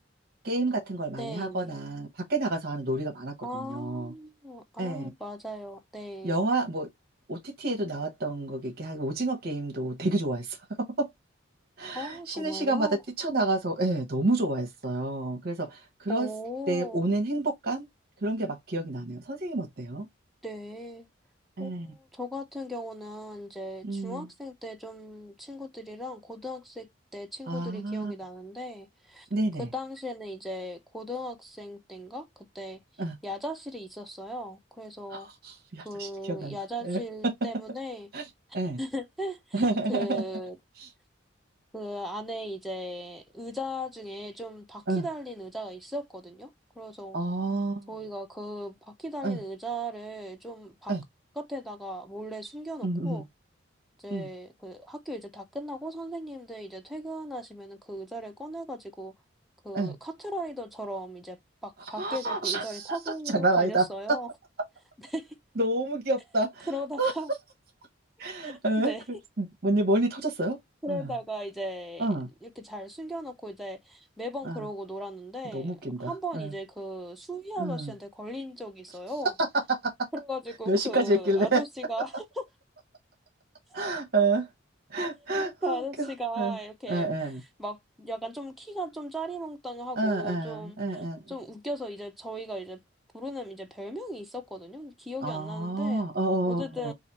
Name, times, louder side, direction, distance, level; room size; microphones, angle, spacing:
voice 1, 0.4-4.1 4.8-5.1 6.2-6.9 7.3-10.6 11.0-11.1 11.8-16.3 16.7-17.8 18.2-20.1 21.6-21.9 23.8-24.3 27.5-28.1 29.3-29.7 33.0-33.1 35.1-36.6 36.8-37.0 38.1-38.3 38.5-38.8 39.5-40.2 40.8-40.9 44.9-45.0 47.1-47.9 49.2-49.4 50.9-51.0 52.8-53.2 54.1-54.3 59.7-59.9 62.0-63.0 63.3-63.8 65.6-66.7 67.0-67.1 68.2-68.9 69.4-70.6 70.9-71.1 72.0-72.3 74.4-74.6 75.5-76.5 77.6-77.9 80.7-81.6 83.7-84.5 84.9-86.1 86.4-86.6 86.9-87.4 90.0-91.3 95.2-96.9, right 2 dB, 50° right, 0.9 m, -29 dB
voice 2, 1.2-1.6 3.4-6.4 11.9-13.0 16.1-17.0 20.4-21.1 21.6-29.3 29.6-32.3 32.5-32.8 33.2-35.3 35.8-38.1 38.8-39.6 39.9-40.6 41.7-46.5 46.8-47.2 47.9-50.9 51.4-53.3 54.0-59.1 59.6-61.4 61.6-64.3 65.1-65.3 66.7-67.3 68.4-69.0 70.8-72.1 72.4-79.3 80.1-82.4 83.7-83.9 85.6-87.1 87.6-92.8 93.1-96.1 96.5-96.9, equal, ahead, 0.6 m, -37 dB
4.8 x 2.5 x 2.9 m
head